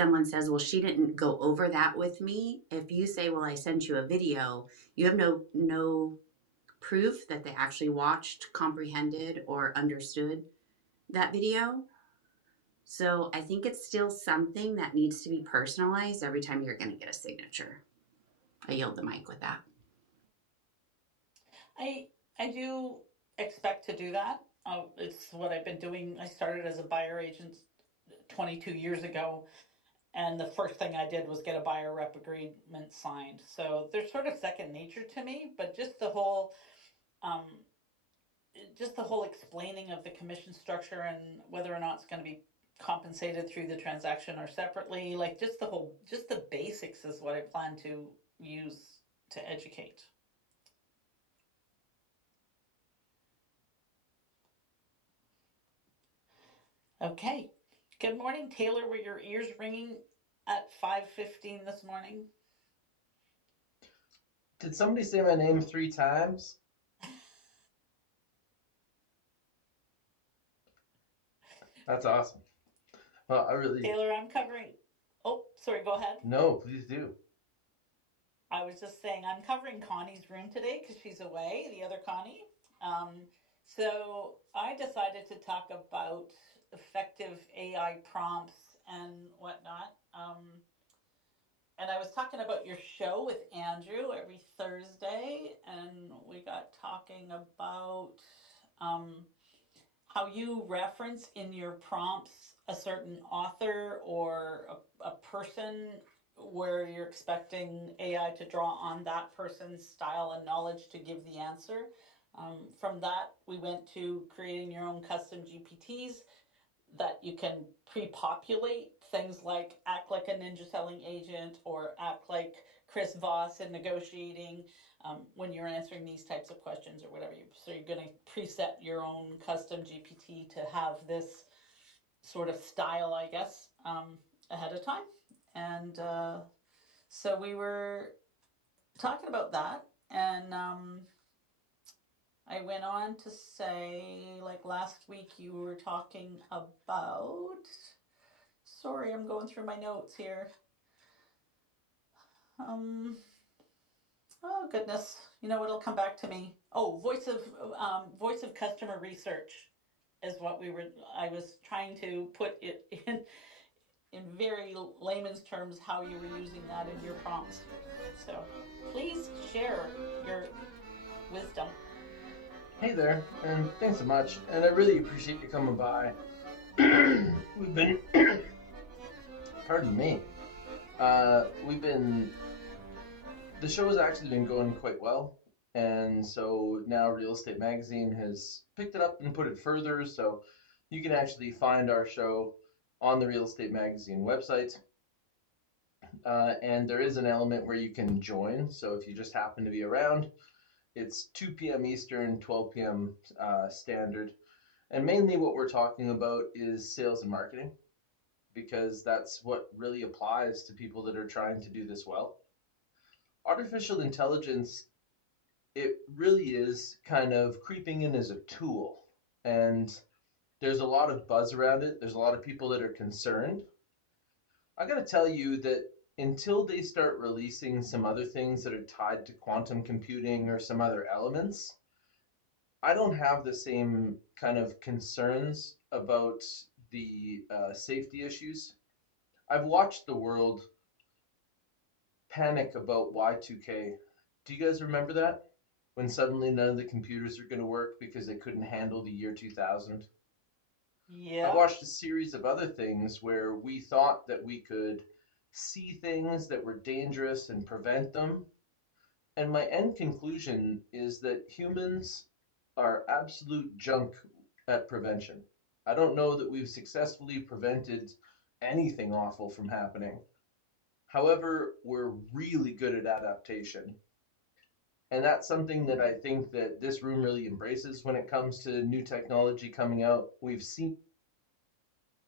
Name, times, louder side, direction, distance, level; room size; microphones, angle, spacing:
voice 1, 0.0-4.6 5.0-6.1 6.8-10.4 11.1-11.8 12.9-17.8 18.7-19.6, right 5 dB, 50° right, 0.7 m, -31 dB
voice 2, 21.5-22.0 22.4-23.0 23.4-24.4 24.6-27.6 28.1-29.6 30.1-36.9 37.2-37.6 38.5-42.4 42.8-48.1 48.4-49.0 49.3-50.1 56.4-56.6 57.0-57.5 58.0-60.0 60.5-62.3 67.0-67.2 71.4-71.8 73.8-74.7 75.2-76.3 78.5-82.4 82.8-83.3 83.7-90.6 91.8-99.3 100.1-106.0 106.4-116.4 116.9-132.0 132.2-134.2 134.5-135.1 135.5-136.5 136.9-138.1 138.9-139.8 140.1-141.1 142.5-147.9 148.7-150.5 152.6-153.4 154.4-159.7 160.2-163.7 164.1-167.6 168.2-168.5 168.9-169.9 170.2-170.5 171.3-171.7 251.1-251.6, right 1 dB, ahead, 0.6 m, -38 dB
voice 3, 64.6-66.5 71.9-72.3 72.9-73.0 73.3-73.9 76.2-77.1 172.8-176.1 176.8-178.5 179.7-180.2 181.0-182.3 183.6-185.3 185.7-190.5 190.9-192.5 193.0-194.8 196.2-200.2 201.0-204.3 204.9-207.7 208.6-212.3 213.4-214.8 215.8-218.9 219.4-220.0 220.6-223.6 224.8-225.8 226.2-231.7 232.8-236.6 236.9-238.7 239.5-240.6 242.3-243.9 244.5-245.3 246.0-247.9 248.1-250.0 251.4-255.0 255.5-258.4 259.4-262.2 262.8-264.2 264.7-265.4 265.9-268.1 268.6-270.2 271.1-273.9 275.1-280.9, left 5 dB, 55° left, 0.7 m, -31 dB
sound 1, 166.0-184.8, right 3 dB, 80° right, 1.3 m, -46 dB
3.9 x 2.3 x 2.8 m
omnidirectional pair, 1.4 m